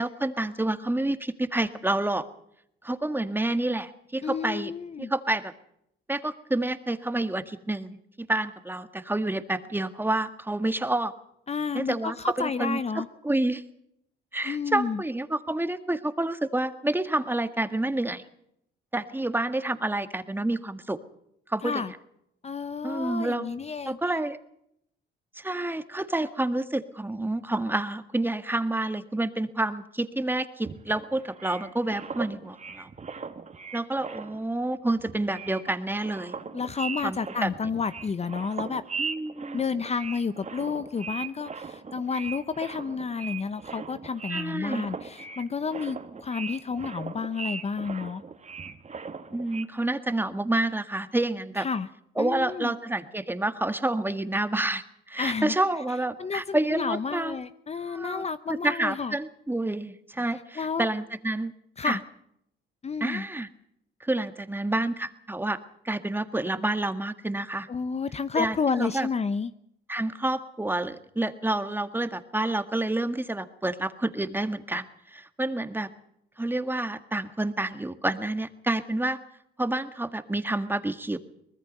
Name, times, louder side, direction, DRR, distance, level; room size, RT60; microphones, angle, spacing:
voice 1, 0.0-2.2 2.8-4.7 5.0-5.5 6.1-11.1 11.7-13.6 14.3-18.2 18.9-21.0 21.5-21.8 22.8-23.5 23.9-24.4 25.3-32.9 33.7-36.3 37.0-37.5 39.0-39.6 44.3-44.8 49.3-51.7 52.2-57.4 57.9-61.5 61.8-62.0 63.0-63.5 64.0-65.6 65.8-67.7 68.3-69.1 69.9-75.9 76.4-79.2 79.6-81.2, right 2 dB, 10° right, 10 dB, 1.7 m, -29 dB
voice 2, 4.2-5.1 11.5-13.1 14.4-15.0 21.6-21.9 22.4-24.0 36.5-38.8 39.5-48.2 51.6-51.9 52.2-52.7 55.2-55.5 56.2-59.1 60.6-60.9 61.8-62.0 62.8-63.3 67.7-69.5, left 5 dB, 30° left, 13 dB, 0.8 m, -30 dB
sound 1, 30.6-34.6 34.9-49.6, right 5 dB, 35° right, 2.1 m, -39 dB
24.0 x 20.0 x 5.4 m, 0.75 s
cardioid pair, 90°, 20 cm